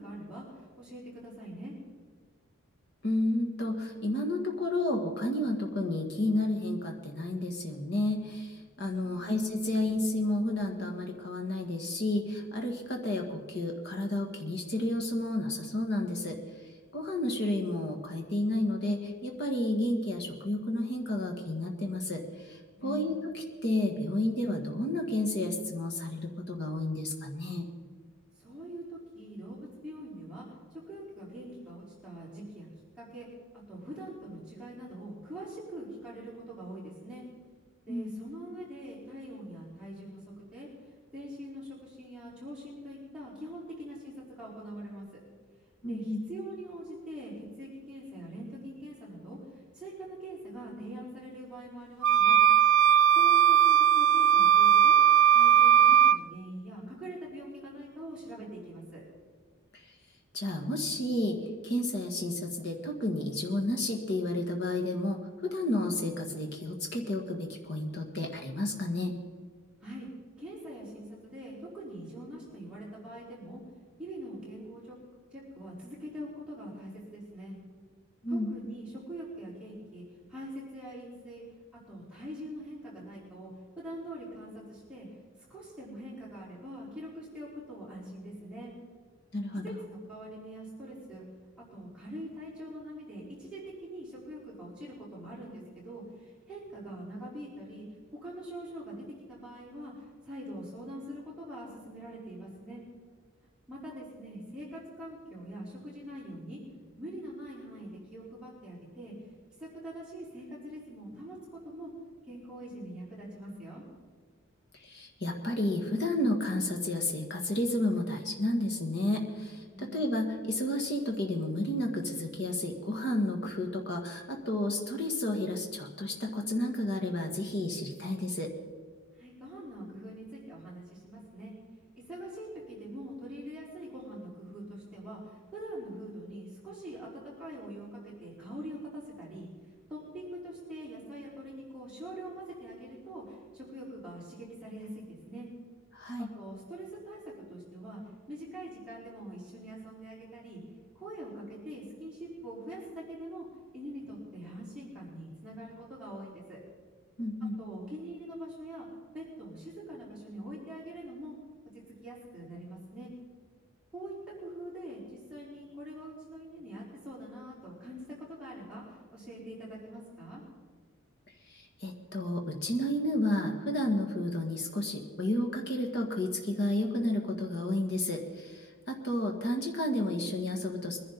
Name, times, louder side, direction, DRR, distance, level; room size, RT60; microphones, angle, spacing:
voice 1, 0.0-1.7 9.0-9.4 22.7-23.1 28.4-30.4 30.7-32.7 32.9-33.3 33.7-37.2 37.9-40.2 40.5-40.7 41.1-45.1 45.9-52.4 53.1-55.0 55.3-59.0 69.8-70.1 70.4-73.6 74.0-75.0 75.3-77.6 78.3-80.0 80.3-81.4 81.9-83.5 83.8-85.1 85.5-88.7 89.6-91.2 91.7-97.8 98.1-102.8 103.7-106.6 107.0-109.1 109.6-111.4 111.6-111.9 112.3-113.8 119.7-120.0 129.2-131.5 132.0-139.5 139.9-145.5 146.3-150.6 150.9-153.5 153.7-156.6 157.6-158.9 159.1-161.3 161.7-163.1 163.9-164.1 164.4-170.4, right 1 dB, 5° right, -8 dB, 4.4 m, -43 dB
voice 2, 3.0-16.4 16.9-27.7 37.9-38.1 45.8-46.2 59.7-59.8 60.3-69.1 78.2-78.5 89.3-89.8 114.8-128.5 145.9-146.3 157.2-157.6 171.5-181.0, left 1 dB, 50° left, 2 dB, 1.8 m, -31 dB
sound 1, 52.0-56.2, right 9 dB, 70° right, 0.3 m, -19 dB
23.0 x 11.0 x 4.2 m, 1.5 s
head